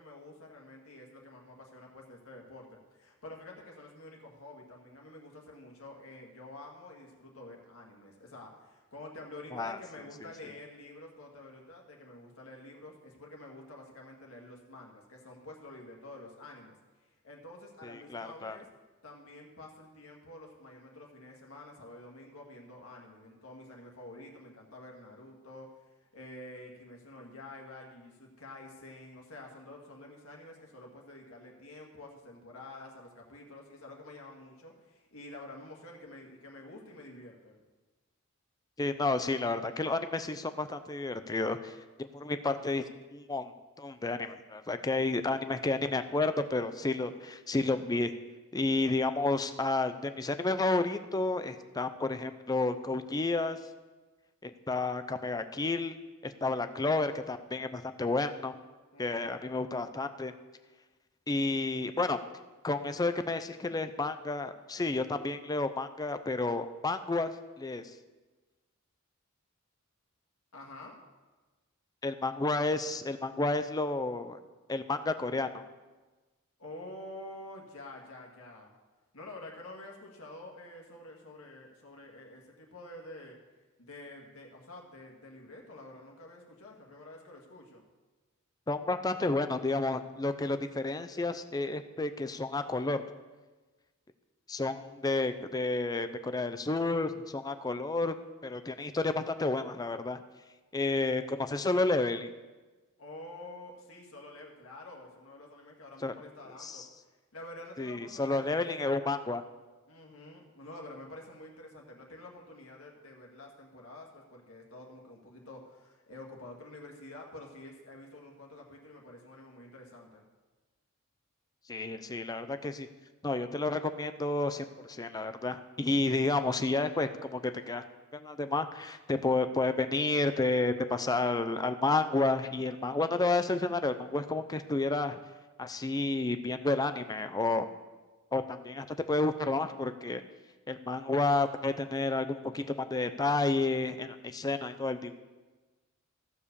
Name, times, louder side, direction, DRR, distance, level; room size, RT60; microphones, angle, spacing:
voice 1, 0.0-18.7 19.0-37.6 58.9-59.6 70.5-71.0 76.6-78.7 79.1-83.4 83.8-87.8 103.0-106.8 107.3-108.9 109.9-120.2, left 2 dB, 75° left, 0 dB, 1.9 m, -49 dB
voice 2, 17.8-18.6 38.8-41.7 42.0-42.8 43.1-48.1 48.5-53.6 54.4-55.9 56.2-58.5 59.0-60.3 61.3-62.2 62.6-67.3 67.6-67.8 72.0-74.4 74.7-75.6 88.7-93.0 94.5-98.1 98.4-100.2 100.7-102.3 106.0-106.1 106.6-106.8 107.8-109.4 121.7-122.9 123.2-127.8 128.1-135.2 135.6-137.7 138.3-140.2 140.7-142.6 142.9-145.1, left 2 dB, 20° left, 10 dB, 0.5 m, -31 dB
14.5 x 4.9 x 6.8 m, 1.2 s
head